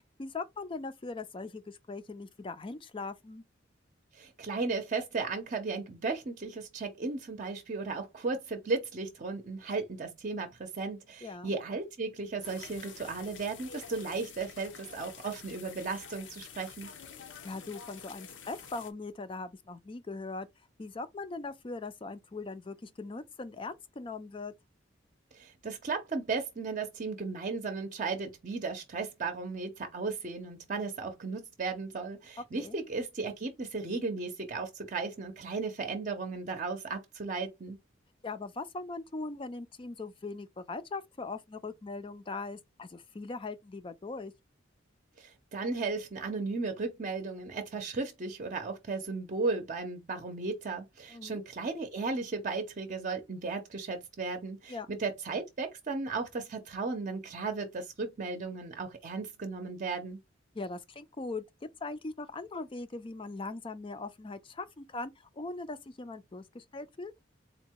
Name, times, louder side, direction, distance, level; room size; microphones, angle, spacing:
voice 1, 0.2-3.4 11.2-11.5 17.4-20.5 20.8-24.5 32.4-32.8 38.2-44.3 51.1-51.4 54.7-54.9 60.5-61.4 61.8-67.1, left 3 dB, 25° left, 0.4 m, -40 dB
voice 2, 4.1-16.9 25.3-37.8 45.2-60.2, right 4 dB, 40° right, 0.6 m, -35 dB
sound 1, 12.4-18.9, left 6 dB, 70° left, 0.6 m, -48 dB
4.0 x 2.2 x 4.5 m
head